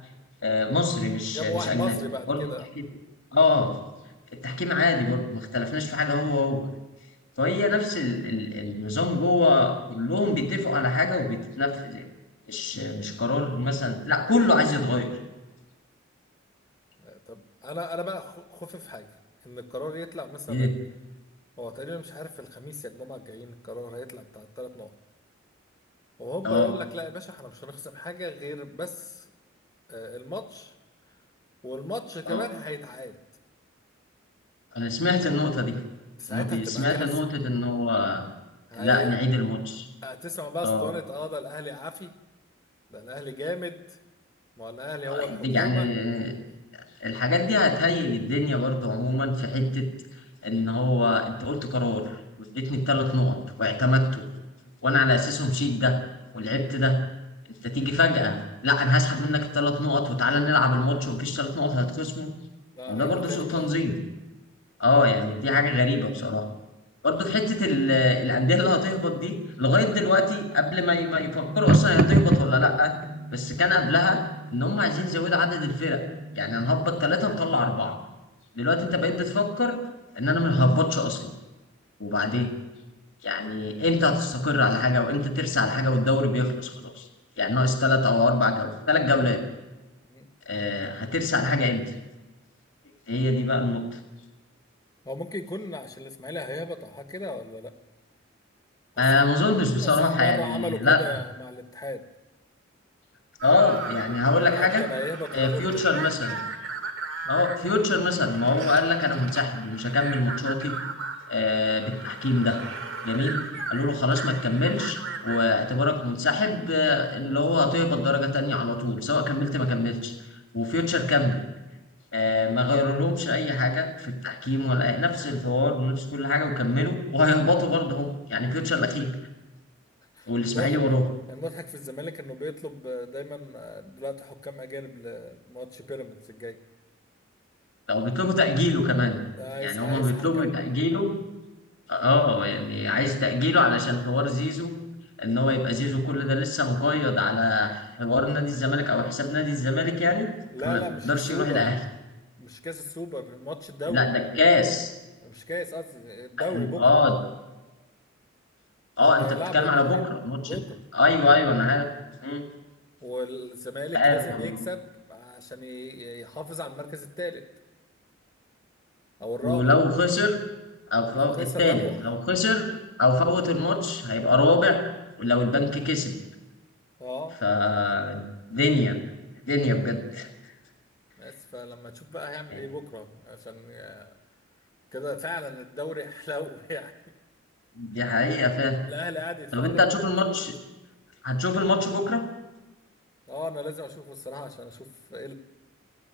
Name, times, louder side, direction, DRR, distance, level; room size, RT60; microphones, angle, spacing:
voice 1, 0.4-2.0 2.3-2.4 2.8-2.9 3.3-3.8 4.4-6.7 7.4-12.0 12.5-15.1 20.5-20.7 26.4-26.7 32.3-32.4 34.7-35.8 36.3-38.3 38.8-39.9 40.6-40.9 45.1-46.3 47.0-49.9 50.4-52.1 52.4-54.3 54.8-56.0 56.3-57.0 57.6-62.3 62.9-64.0 64.8-66.4 67.0-72.9 73.3-74.2 74.5-76.0 76.4-78.0 78.6-79.8 80.1-81.3 82.0-82.5 83.2-87.1 87.4-89.4 90.5-91.9 93.1-94.0 99.0-101.0 103.4-104.9 105.3-106.4 107.3-110.8 111.3-112.6 113.0-113.4 113.7-120.1 120.5-121.4 122.1-129.1 130.3-131.0 137.9-139.2 139.6-141.2 141.9-144.7 145.2-150.3 150.7-151.7 153.9-154.9 156.4-157.2 159.0-160.6 160.9-161.9 162.2-162.5 163.9-164.6 169.4-170.4 170.9-174.8 175.2-176.2 177.4-179.0 179.5-180.3 182.5-182.6 187.8-188.8 189.5-190.5 191.2-192.3, left 3 dB, 85° left, 4 dB, 2.2 m, -24 dB
voice 2, 1.3-2.7 17.0-19.1 19.4-20.8 21.6-24.9 26.2-29.3 29.9-30.7 31.6-33.2 36.2-37.1 38.7-39.2 40.0-42.1 42.9-44.0 44.6-45.9 62.8-63.7 90.1-90.3 95.0-97.7 99.0-99.1 99.4-102.0 104.5-106.0 107.2-107.5 130.2-130.7 131.3-136.6 139.4-140.5 150.5-151.7 152.4-154.1 155.2-156.8 159.0-160.1 160.4-160.8 163.0-167.4 169.2-169.7 171.0-172.0 177.0-177.4 181.2-184.1 184.9-186.9 188.9-190.4 193.3-195.3, left 2 dB, 20° left, 8 dB, 1.3 m, -36 dB
sound 1, 67.1-77.9, right 2 dB, 50° right, 0.8 m, -29 dB
sound 2, 103.4-115.6, right 4 dB, 85° right, 2.8 m, -36 dB
29.5 x 10.0 x 9.3 m, 1.1 s
head